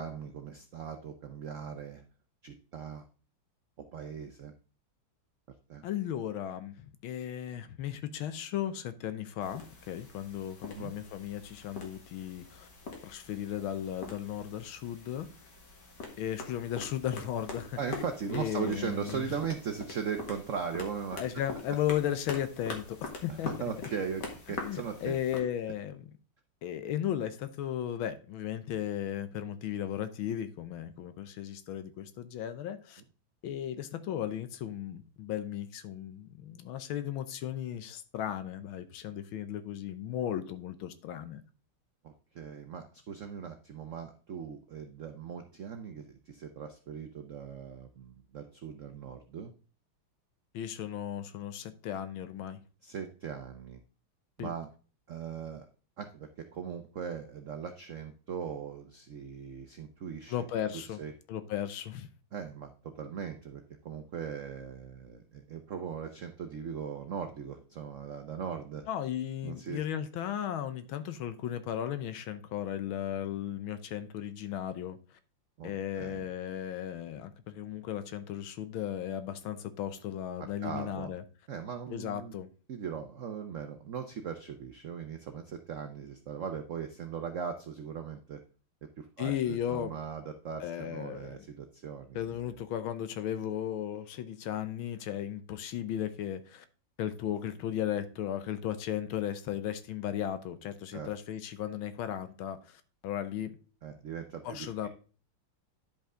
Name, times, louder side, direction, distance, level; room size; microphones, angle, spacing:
voice 1, 0.0-2.0 2.4-3.1 3.8-4.5 5.7-5.8 10.7-10.9 17.8-21.2 23.3-25.2 42.0-49.5 52.8-53.8 54.4-54.7 55.1-55.7 56.0-60.3 60.7-61.1 62.3-68.9 69.4-69.8 75.6-76.3 80.4-81.1 81.5-82.4 82.7-88.4 89.0-92.4 100.9-101.1 103.8-104.9, right 7 dB, 80° right, 0.7 m, -39 dB
voice 2, 5.8-12.7 13.0-15.3 16.2-18.0 18.3-19.3 21.2-23.5 24.5-26.0 26.6-33.0 33.4-41.4 50.5-52.6 54.4-54.5 60.3-61.0 61.3-62.1 68.9-75.2 75.6-81.2 81.9-82.5 89.2-89.9 90.6-91.4 92.1-96.6 97.0-103.5 104.4-104.9, left 10 dB, 75° left, 1.5 m, -35 dB
sound 1, 9.4-25.4, left 3 dB, 55° left, 2.2 m, -44 dB
10.5 x 5.5 x 3.7 m
omnidirectional pair, 2.4 m